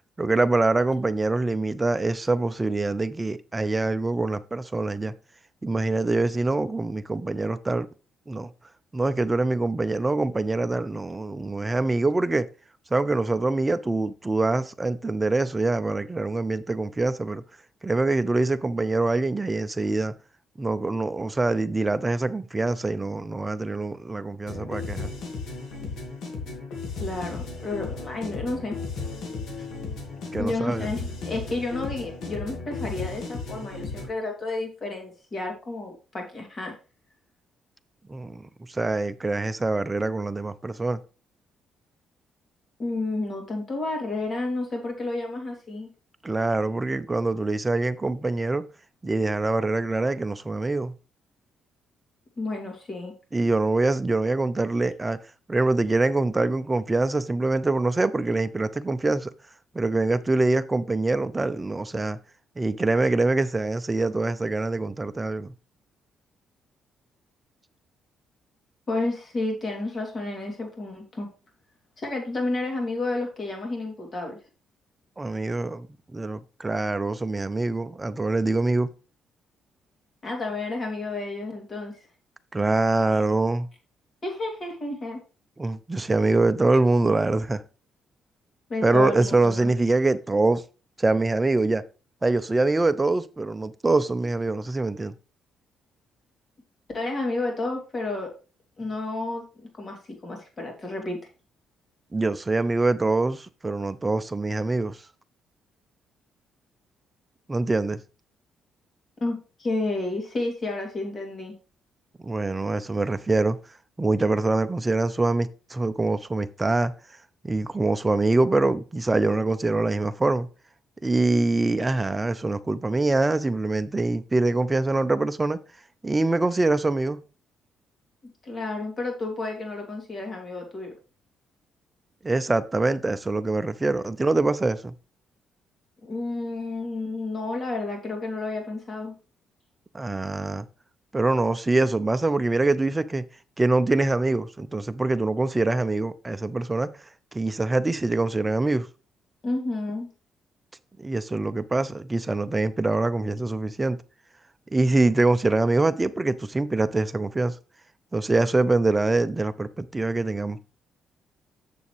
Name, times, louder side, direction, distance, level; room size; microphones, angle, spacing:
voice 1, 0.2-5.1 5.6-7.9 8.3-8.5 8.9-12.5 12.9-17.4 17.8-20.1 20.6-25.1 30.3-30.9 38.1-41.0 46.2-48.6 49.0-50.9 53.3-55.2 55.5-59.3 59.7-62.2 62.6-65.5 75.2-75.9 76.1-78.9 82.5-83.7 85.6-87.6 88.8-90.6 91.0-91.8 92.2-95.1 102.1-105.0 107.5-108.0 112.2-113.6 114.0-116.9 117.4-120.5 121.0-125.6 126.0-127.2 132.2-134.9 139.9-140.7 141.1-143.2 143.6-146.9 147.3-148.9 151.0-154.0 154.7-157.5 158.1-160.6, right 2 dB, 20° right, 0.6 m, -24 dB
sound 1, 24.5-34.1, left 4 dB, 75° left, 2.2 m, -35 dB
voice 2, 27.0-28.8 30.4-36.8 42.8-45.9 52.4-53.1 68.9-71.3 72.0-74.4 80.2-82.0 84.2-85.2 88.7-89.7 96.9-98.3 98.8-101.2 109.2-111.5 128.4-130.9 136.0-139.1 149.4-150.1, left 2 dB, 35° left, 3.0 m, -31 dB
7.1 x 6.9 x 3.3 m
cardioid pair, 90°, 0 cm